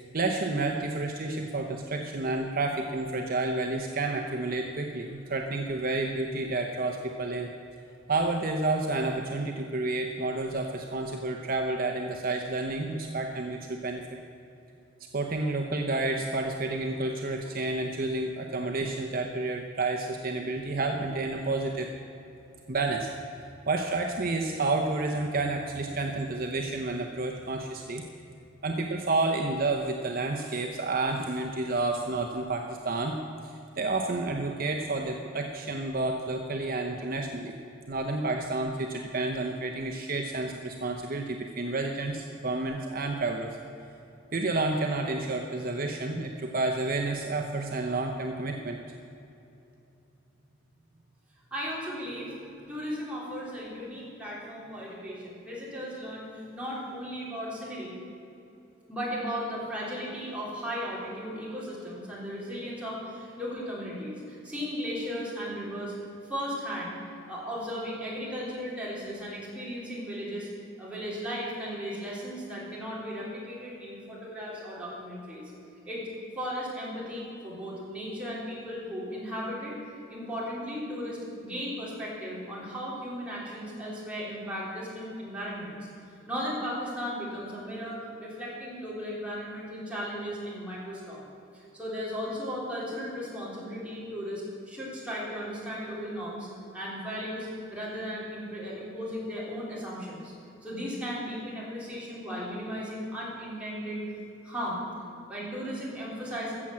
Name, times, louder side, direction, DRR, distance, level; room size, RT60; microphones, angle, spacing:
voice 1, 0.1-7.5 8.1-14.2 15.1-21.9 22.7-23.1 23.7-28.0 28.6-33.2 33.4-37.5 37.9-43.6 44.3-48.8, right 2 dB, 45° right, 2 dB, 0.8 m, -30 dB
voice 2, 51.5-52.3 52.7-57.9 58.9-65.9 66.2-67.0 67.3-70.5 70.8-75.4 75.8-76.0 76.4-79.8 80.1-85.9 86.3-91.2 91.5-96.5 96.7-100.3 100.6-104.0 104.4-104.8 105.3-106.6, equal, 5° right, -7 dB, 3.5 m, -36 dB
14.5 x 7.4 x 7.6 m, 2.8 s
head